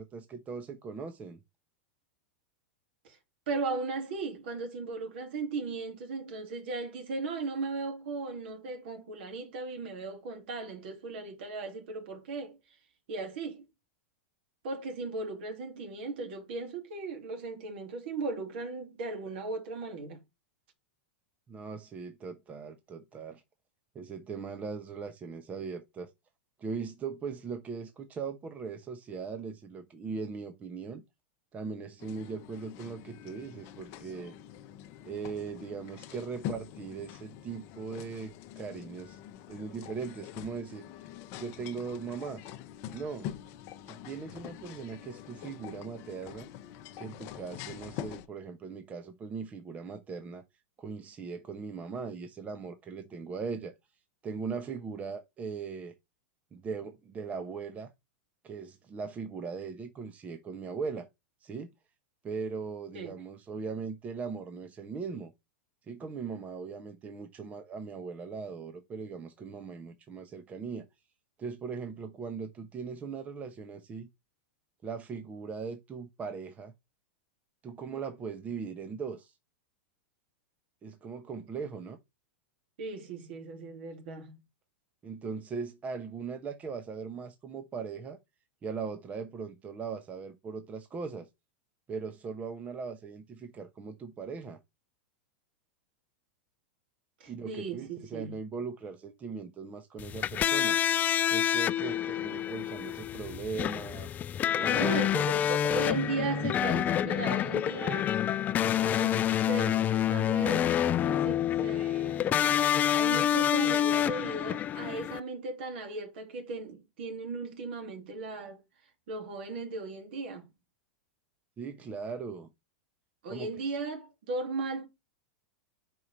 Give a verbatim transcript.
Es que todos se conocen. Pero aún así, cuando se involucran sentimientos, entonces ya él dice, no, y no me veo con, no sé, con fulanita y me veo con tal. Entonces fulanita le va a decir, pero ¿por qué? Y así, porque se involucran sentimientos. Yo pienso que los sentimientos se involucran de alguna u otra manera. No, sí, total, total. Ese tema de las relaciones abiertas. Yo he visto, pues, lo que he escuchado por redes sociales y lo que, y en mi opinión, también estoy muy de acuerdo con lo que tú dices, porque eh, digamos que repartir ese tipo de cariños es muy diferente. Es como decir, yo tengo dos mamás. No, tienes una persona que es tu figura materna, que en tu caso, no sé, por ejemplo, en mi caso, pues mi figura materna coincide con mi mamá y es el amor que le tengo a ella. Tengo una figura eh, de, de la abuela, que es la figura de ella y coincide con mi abuela, ¿sí? Pero, Sí. digamos, obviamente el amor no es el mismo. Sí, con mi mamá obviamente hay mucho más, a mi abuela la adoro, pero digamos que con mamá hay mucho más cercanía. Entonces, por ejemplo, cuando tú tienes una relación así, la figura de tu pareja, ¿tú cómo la puedes dividir en dos? Es como complejo, ¿no? Sí, sí, sí, eso sí es verdad. Entonces, a alguna es la que vas a ver más como pareja y a la otra de pronto la vas a ver por otras cosas, pero solo a una la vas a identificar como tu pareja. Y lo que tú Sí, sí, dices, o sea, no sí. involucrar sentimientos más con esa persona. Entonces puede que termine causándose problemas Porque hoy en día se confunde la gente con parejas, se, se- hay mucho como gusto debido a esa mente tan abierta que ten- tienen últimamente las, los jóvenes de hoy en día. Sí, claro. Hoy Como en que, día, normal.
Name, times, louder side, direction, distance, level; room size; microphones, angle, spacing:
voice 1, 0.0-1.4 21.5-23.4 23.9-26.1 26.6-31.0 31.5-34.4 35.0-39.2 39.5-40.8 41.4-42.4 42.9-43.3 43.9-46.5 47.0-50.4 50.8-53.7 54.2-55.9 56.5-57.9 58.4-61.1 61.4-61.7 62.2-65.3 65.9-70.9 71.4-74.1 74.8-76.7 77.6-79.3 80.8-82.0 85.0-88.2 88.6-91.3 91.9-94.6 97.3-100.8 101.3-104.1 104.6-105.1 121.6-122.5 123.3-123.5, right 5 dB, 25° right, 0.9 m, -39 dB
voice 2, 3.5-12.6 13.1-13.6 14.6-20.2 62.9-63.1 82.8-84.4 97.2-98.3 104.7-108.3 108.8-112.6 112.9-118.6 119.1-120.5 123.2-124.9, right 3 dB, 65° right, 2.6 m, -37 dB
sound 1, 32.0-48.3, left 11 dB, 50° left, 0.8 m, -45 dB
test electure, 100.0-115.2, left 10 dB, 25° left, 0.4 m, -28 dB
4.9 x 4.7 x 4.2 m
hypercardioid pair, 110°, 6 cm